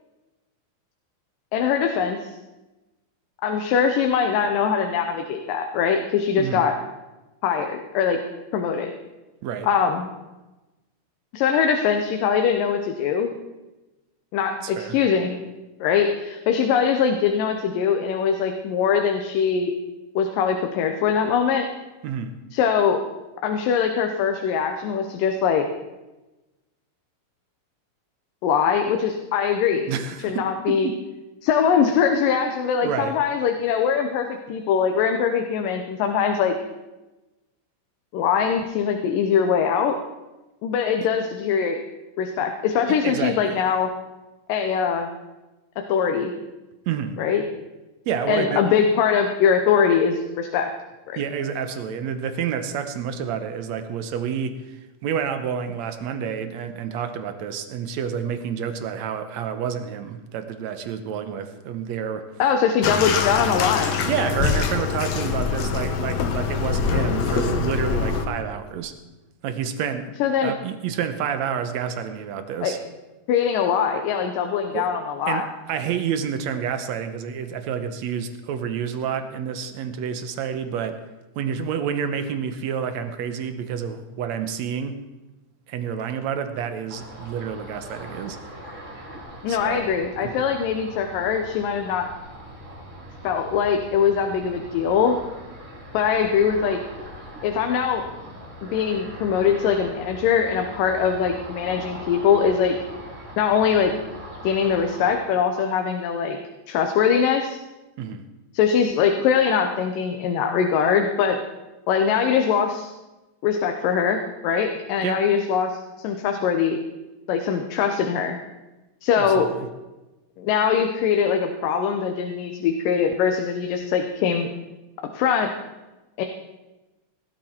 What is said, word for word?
In her defense, I'm sure she might not know how to navigate that, right? Because she just mm-hmm. got hired or like promoted. Right. Um. So in her defense, she probably didn't know what to do. Not That's excusing, fair. Right? But she probably just like didn't know what to do, and it was like more than she was probably prepared for in that moment. Mm-hmm. So I'm sure like her first reaction was to just like lie, which is, I agree, should not be someone's first reaction, but like right. sometimes like, you know, we're imperfect people, like we're imperfect humans, and sometimes like lying seems like the easier way out, but it does deteriorate respect, especially since exactly. she's like now a uh, authority, mm-hmm. right? Yeah. Well, and like a big part of your authority is respect. Right? Yeah, absolutely. And the, the thing that sucks the most about it is like, well, so we, we went out bowling last Monday and, and talked about this, and she was like making jokes about how how it wasn't him that that she was bowling with. Um, they're oh, so she doubled down on the line. Yeah, her and her friend were talking about this like like like it wasn't him for literally like five hours. Like you spent so then uh, you spent five hours gaslighting me about this. Like creating a lie, yeah, like doubling down on the lie. And I hate using the term gaslighting because it, I feel like it's used overused a lot in this in today's society, but. When you're when you're making me feel like I'm crazy because of what I'm seeing, and you're lying about it, that is literally what gaslighting is. No, so. I agree. I feel like maybe to her, she might have not felt like it was that big of a deal. But I agree with like, if I'm now being promoted to like a manager, and a part of like managing people is like not only like gaining the respect, but also having the like trustworthiness. Mm-hmm. So she's like clearly not thinking in that regard, but like now you just lost respect for her, right? And yeah. now you just lost some trustworthy, like some trust in her. So Absolutely. Now you created like a problem that didn't need to be created, versus if you just like came up front and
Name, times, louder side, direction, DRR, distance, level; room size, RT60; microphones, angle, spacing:
voice 1, 1.5-2.3 3.4-6.7 7.4-8.2 8.5-8.9 9.7-10.1 11.3-13.3 14.3-15.4 15.8-19.7 20.2-21.7 22.5-23.0 23.4-25.6 28.4-29.9 30.2-30.9 31.4-36.5 38.1-40.0 40.6-41.8 42.2-43.9 44.5-45.1 45.8-46.3 47.2-47.4 48.3-50.7 51.1-51.2 62.4-64.0 70.2-70.5 72.6-72.7 73.3-75.4 89.4-92.1 93.2-95.2 95.9-96.8 97.4-98.0 98.6-102.8 103.4-103.9 104.4-106.4 106.7-107.6 108.5-111.4 111.9-112.9 113.4-115.8 116.0-116.8 117.3-118.4 119.0-119.5 120.4-124.5 125.1-125.5 126.2-126.3, left 7 dB, 90° left, 4 dB, 2.6 m, -22 dB
voice 2, 14.6-15.0 22.0-22.3 29.9-31.0 32.8-33.1 41.0-41.1 42.9-43.6 46.9-47.2 48.1-48.6 51.2-62.3 64.0-68.9 69.4-70.1 70.4-72.8 74.7-74.9 75.3-81.0 81.4-85.0 85.7-88.4 89.5-89.9 90.2-90.3 108.0-108.2 115.0-115.2 119.2-119.7, right 7 dB, 70° right, 9 dB, 1.9 m, -29 dB
Bathtub (filling or washing), 62.8-68.2, left 6 dB, 65° left, 1.9 m, -24 dB
Ocean, 86.9-105.1, equal, 25° right, 2.5 m, -40 dB
17.5 x 12.5 x 4.4 m, 1.1 s
omnidirectional pair, 3.8 m